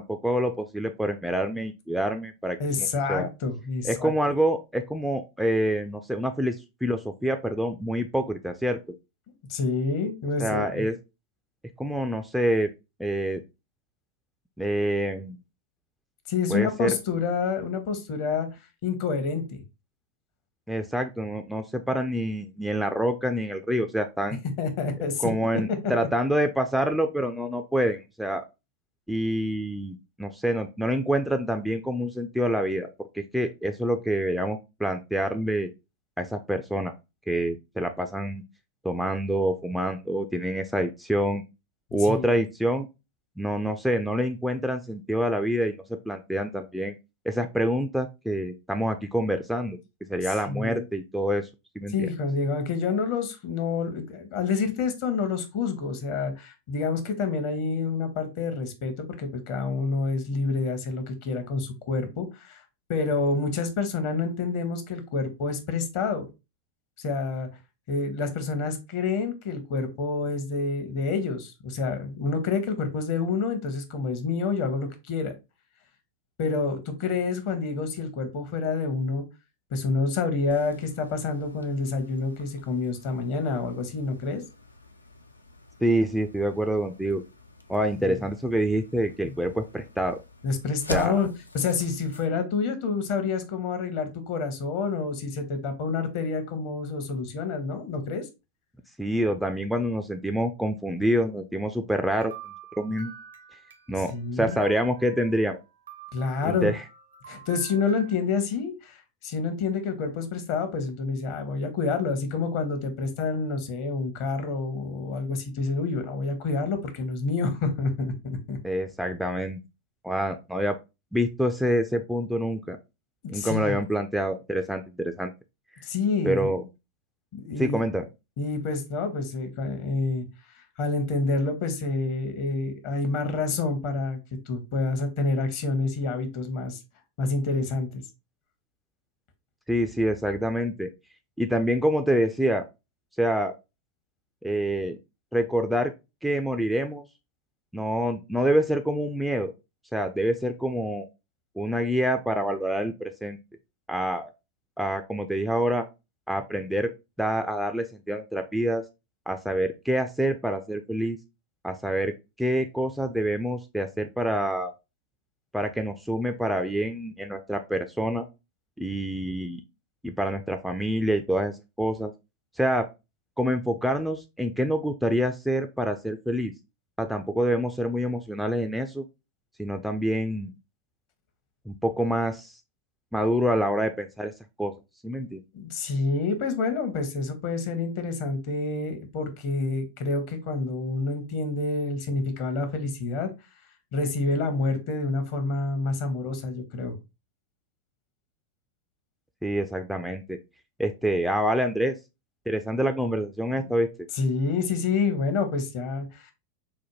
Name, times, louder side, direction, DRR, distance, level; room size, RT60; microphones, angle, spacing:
voice 1, 0.0-3.3 3.8-8.8 10.4-11.0 11.8-12.7 13.0-13.4 14.6-15.4 16.5-16.9 20.7-24.4 25.2-28.4 29.1-32.9 33.1-35.7 36.2-36.9 37.3-38.4 38.8-41.4 41.9-42.9 43.4-47.0 47.3-49.8 50.1-51.5 51.8-52.1 85.8-87.2 87.7-90.2 90.9-91.2 99.0-102.3 102.8-103.1 103.9-105.6 106.4-106.8 118.6-119.6 120.0-120.8 121.1-122.8 123.3-125.3 125.8-125.9 126.2-126.6 127.6-128.0 139.7-140.9 141.4-142.6 143.2-143.6 144.4-145.0 145.3-145.9 146.2-147.0 147.7-149.5 149.9-151.1 151.6-153.4 153.9-154.3 154.8-155.9 156.3-156.9 157.2-158.8 159.3-161.2 161.6-162.1 162.4-164.7 165.5-168.3 168.8-169.6 170.0-172.1 172.6-172.9 173.4-176.5 177.0-179.0 179.6-180.5 181.7-182.6 183.1-184.3 184.6-184.7 185.0-185.4 199.4-200.4 200.8-201.9 202.5-203.9, equal, ahead, 6 dB, 0.3 m, -26 dB
voice 2, 2.6-4.1 9.5-10.8 16.3-18.5 18.8-19.6 24.6-25.9 42.0-42.4 50.2-50.9 51.9-62.6 62.9-66.3 67.0-67.5 67.9-75.3 76.4-79.2 79.7-84.4 88.0-88.2 90.4-91.3 91.5-98.3 104.1-104.6 106.1-106.7 107.3-109.0 109.2-118.6 123.2-123.8 125.8-126.5 127.3-127.8 128.4-130.3 130.8-134.2 134.5-136.8 137.2-138.0 185.5-193.3 193.9-196.9 203.6-203.7 204.2-206.3, left 4 dB, 45° left, 8 dB, 0.8 m, -28 dB
sound 1, 80.5-92.3, left 3 dB, 80° left, 0.3 m, -44 dB
sound 2, 102.2-104.2 104.5-105.6 105.9-108.2, right 7 dB, 70° right, 0.6 m, -46 dB
4.1 x 2.1 x 3.0 m, 0.25 s
figure-of-eight pair, 90°, 0 cm